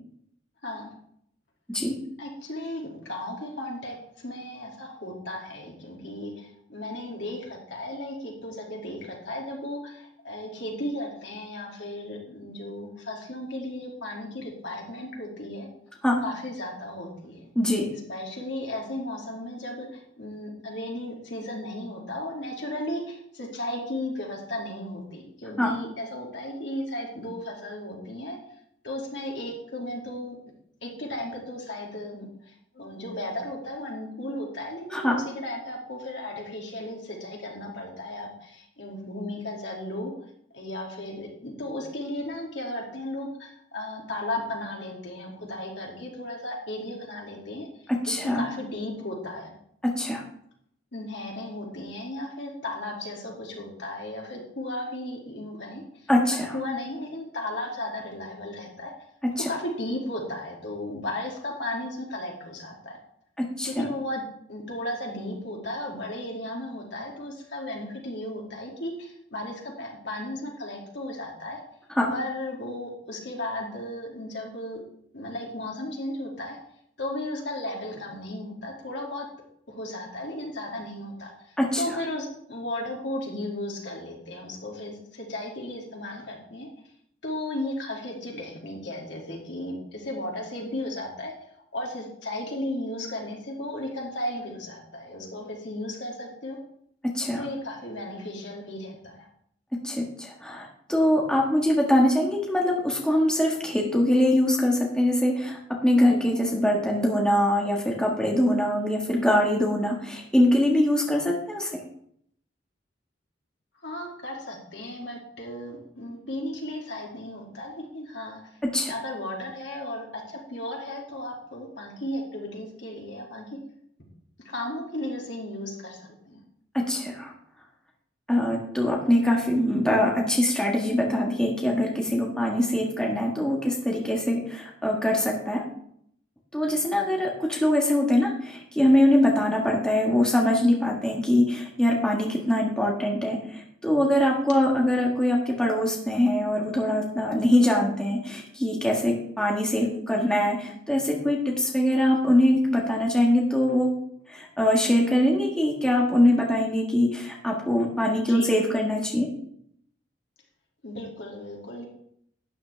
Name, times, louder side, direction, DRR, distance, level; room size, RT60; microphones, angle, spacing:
voice 1, 2.2-15.7 16.2-17.5 18.1-28.4 28.8-30.4 30.8-32.3 32.7-40.1 40.5-47.7 48.1-49.5 50.9-55.8 56.5-58.9 59.5-63.0 63.6-64.2 64.5-71.6 72.1-74.8 75.1-76.6 77.0-79.2 79.7-86.7 87.2-91.3 91.7-96.6 97.4-99.3 113.8-118.4 118.9-123.4 124.4-126.4 158.3-158.6 160.8-161.9, left 1 dB, 70° left, -1 dB, 2.6 m, -35 dB
voice 2, 17.5-17.9 25.6-25.7 34.9-35.1 47.9-48.4 49.8-50.2 56.1-56.6 59.4-59.5 63.4-63.8 72.0-72.1 81.6-81.8 97.1-97.4 99.8-111.7 118.6-118.9 126.7-127.3 128.3-135.6 136.5-153.9 154.3-159.3, left 1 dB, 5° left, -2 dB, 1.6 m, -23 dB
12.0 x 9.1 x 3.4 m, 0.69 s
head